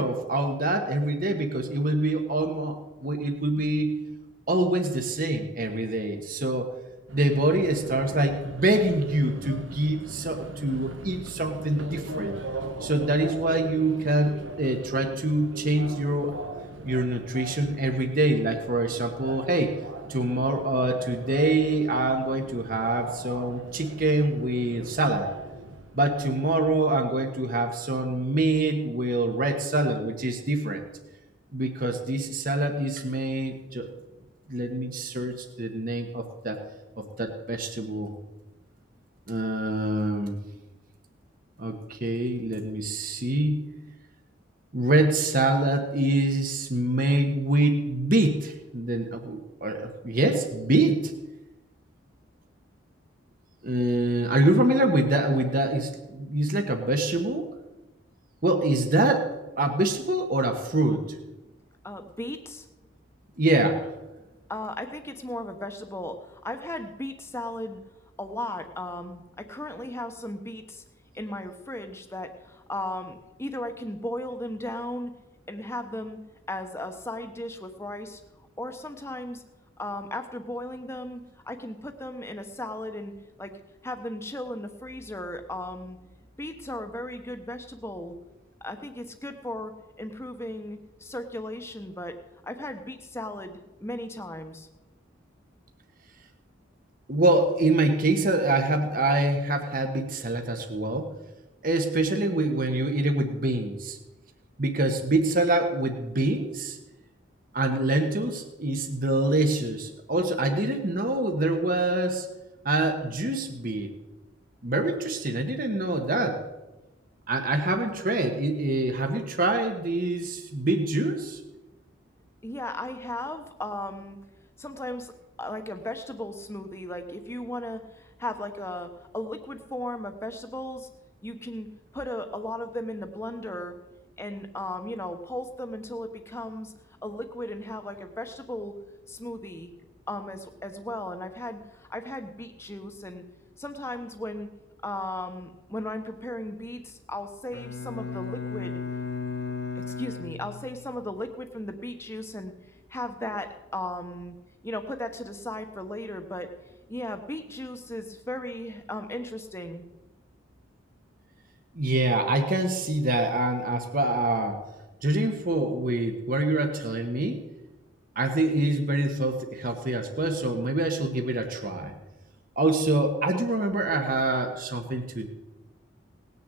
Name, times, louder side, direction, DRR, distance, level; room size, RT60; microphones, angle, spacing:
voice 1, 0.0-2.8 3.0-3.9 4.5-6.7 7.1-12.3 12.8-16.4 16.8-19.8 20.1-25.3 25.9-30.8 31.5-33.9 34.5-36.6 37.0-38.1 39.3-40.4 41.6-43.6 44.7-51.1 53.6-57.5 58.4-61.1 63.4-63.9 97.1-101.1 101.6-104.0 104.6-106.8 107.5-112.3 112.6-113.9 114.6-116.4 117.3-121.4 161.7-164.6 165.0-167.4 168.1-171.9 172.6-175.3, right 2 dB, 45° right, 5 dB, 1.4 m, -25 dB
Subway metro underground, 7.1-26.3, right 2 dB, 75° right, 1.3 m, -39 dB
voice 2, 61.8-62.7 64.5-67.8 68.2-70.8 71.1-75.1 75.5-76.2 76.5-78.2 78.6-79.4 79.8-83.1 83.4-83.5 83.8-86.0 86.4-88.1 88.6-89.7 90.0-92.2 92.4-94.7 122.4-124.2 124.6-125.1 125.4-130.9 131.2-131.7 131.9-133.8 134.2-136.7 137.0-138.7 139.1-139.7 140.1-143.2 143.6-144.5 144.8-148.8 149.7-152.5 152.9-154.3 154.6-156.5 156.9-159.8, left 1 dB, 15° left, 7 dB, 1.1 m, -36 dB
Bowed string instrument, 147.5-151.1, left 5 dB, 55° left, 0.8 m, -35 dB
18.5 x 6.9 x 8.2 m, 1.1 s
head